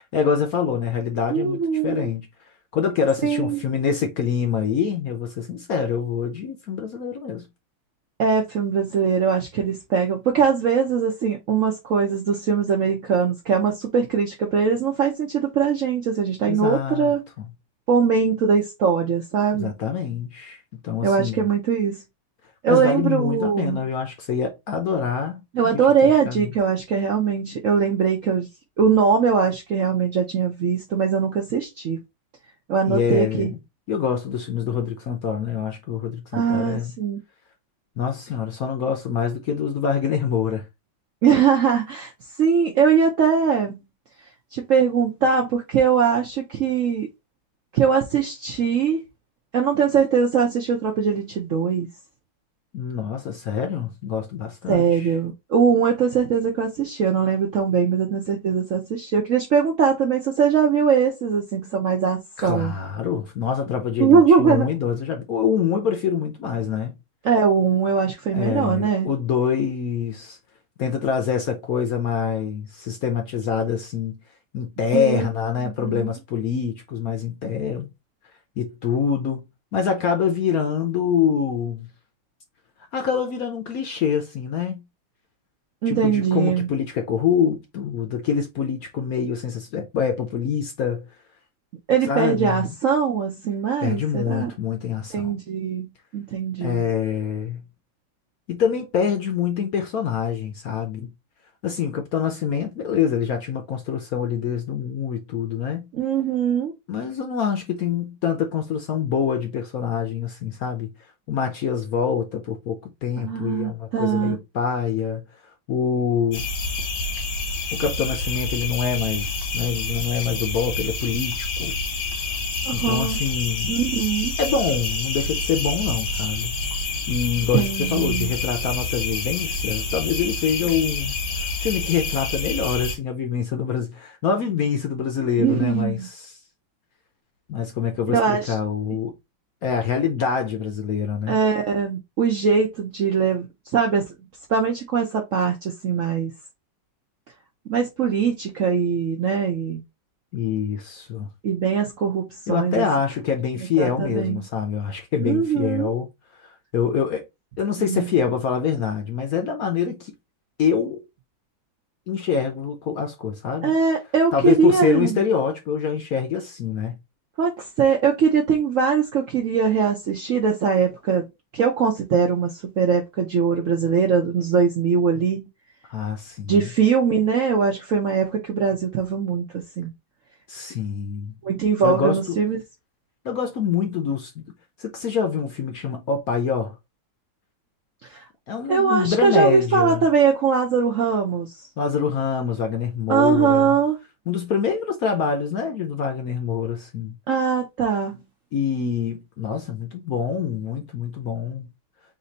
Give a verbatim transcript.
É igual você falou, né? A realidade é muito Uhum. diferente. Quando eu quero assistir um Sim. filme nesse clima aí, eu vou ser sincero, eu vou de filme brasileiro mesmo. É, filme brasileiro, eu acho que eles pegam. Porque às vezes, assim, umas coisas dos filmes americanos, que é uma super crítica pra eles, não faz sentido pra gente. Assim, a gente tá em outro Exato, momento da história, sabe? exatamente. Então, Eu acho que é assim, muito isso. Eu mas vale muito a lembro. pena. Eu acho que você ia adorar Eu e, tipo, adorei ia a ficar dica, eu acho que é realmente. Eu lembrei que eu, o nome eu acho que realmente já tinha visto, mas eu nunca assisti. Eu E anotei é, aqui. eu gosto dos filmes do Rodrigo Santoro, né? Eu acho que o Rodrigo Santoro Ah, é. sim. Nossa Senhora, eu só não gosto mais do que dos do Wagner Moura. Sim, eu ia até te perguntar, porque eu acho que, que eu assisti. Eu não tenho certeza se eu assisti o Tropa de Elite dois. Nossa, sério? Gosto bastante. Sério. O um eu tenho certeza que eu assisti. Eu não lembro tão bem, mas eu tenho certeza se eu assisti. Eu queria te perguntar também se você já viu esses, assim, que são mais ação. Claro. Nossa, Tropa de Elite um e dois eu já vi. O um eu prefiro muito mais, né? É, o um eu acho que foi melhor, É, né? o dois tenta trazer essa coisa mais sistematizada, assim, interna, né? Problemas Uhum. políticos mais internos e tudo. Mas acaba virando. Acaba virando um clichê, assim, né? Tipo, de como que Entendi. político é corrupto, daqueles políticos meio sensa- é, é, populista, Ele perde a sabe? ação, assim, mais? Perde Será? muito, muito em ação. Entendi, entendi. É, e também perde muito em personagem, sabe? Assim, o Capitão Nascimento, beleza, ele já tinha uma construção ali desde o um e tudo, né? Uhum. Mas eu não acho que tem tanta construção boa de personagem assim, sabe? O Matias volta por pouco tempo e é Ah, uma coisa meio tá. paia. O, o Capitão Nascimento, ele não é mais, né? Ele não é mais do B O P, ele é político. Então, Aham. assim, Uhum. é bom, não deixa de ser bom não, sabe? E igual isso que você falou, de Entendi. retratar a nossa vivência, talvez ele seja o filme que retrata melhor, assim, a vivência do Brasil. Não a vivência do brasileiro, né? Mas, mas como é que eu vou Eu acho explicar? O, é a realidade brasileira, né? é, o jeito de levar, sabe, essa- principalmente com essa parte assim mais, mais política e, né, e, Isso. e bem as Eu corrupções até assim, acho que é bem fiel retrata mesmo, bem. sabe? Eu acho que é bem Uhum. fiel. Eu, eu, eu não sei se é Sim. fiel, para falar a verdade, mas é da maneira que eu enxergo co- as coisas, sabe? É, eu Talvez por queria, ser um estereótipo eu já enxergue assim, né? pode ser, eu queria, tem vários que eu queria reassistir dessa época, que eu considero uma super época de ouro brasileira, nos dois mil ali, Ah, de sim. filme, né? Eu acho que foi uma época que o Brasil tava muito assim, Sim. muito em Eu voga nos gosto, filmes. eu gosto muito dos. Você você já viu um filme que chama Ó Pai Ó? É Eu um acho que eu já ouvi falar dramédia. também é com Lázaro Ramos. Lázaro Ramos, Wagner Moura. Aham. Um dos primeiros trabalhos, né, de do Wagner Moura, assim. Ah, tá. E, nossa, muito bom, muito, muito bom.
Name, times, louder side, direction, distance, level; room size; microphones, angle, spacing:
voice 1, 0.1-2.3 2.7-7.5 16.5-17.1 17.4-17.5 19.5-21.4 22.7-26.5 32.9-33.6 33.9-36.9 38.0-40.6 52.7-55.1 62.4-66.9 68.3-70.4 70.8-74.2 74.5-77.9 78.6-79.4 79.7-81.9 82.9-84.8 85.9-91.1 92.0-92.7 93.8-95.4 96.6-97.6 98.5-101.1 101.6-105.9 106.9-110.9 111.3-115.2 115.7-116.5 117.7-121.8 122.7-123.8 124.4-126.5 127.1-131.1 131.6-136.4 137.5-139.1 139.6-141.4 150.3-151.3 152.5-156.1 156.7-157.2 157.6-160.1 160.6-161.0 162.1-163.7 164.3-167.0 175.9-176.7 180.5-181.3 181.8-182.4 183.2-184.4 184.8-186.8 188.5-190.1 191.8-193.8 194.3-197.2 198.5-201.7, left 7 dB, 65° left, 1.0 m, -25 dB
voice 2, 1.3-2.1 3.2-3.6 8.2-17.2 17.9-19.7 21.0-22.0 22.6-23.8 25.5-28.5 28.8-32.0 32.7-33.5 36.3-37.2 41.2-42.1 42.4-43.8 44.5-47.1 47.7-49.0 49.5-51.9 54.7-62.7 64.0-64.7 67.2-69.1 74.9-75.2 75.6-76.1 85.8-86.7 91.9-94.5 95.1-96.8 105.9-106.7 113.2-114.4 122.6-123.2 123.7-124.3 127.5-128.3 135.4-136.1 138.1-138.5 141.3-143.5 143.7-144.1 144.5-146.3 147.7-149.8 151.4-152.8 153.6-154.4 155.2-155.9 157.8-158.0 163.6-165.2 167.4-167.5 167.8-171.3 171.5-175.5 176.5-179.4 179.8-179.9 181.4-182.6 188.1-188.2 188.7-191.7 193.1-194.0 197.3-198.2, right 6 dB, 65° right, 0.8 m, -21 dB
sound 1, 116.3-133.0, left 3 dB, 90° left, 2.1 m, -28 dB
4.2 x 2.7 x 4.0 m
omnidirectional pair, 2.1 m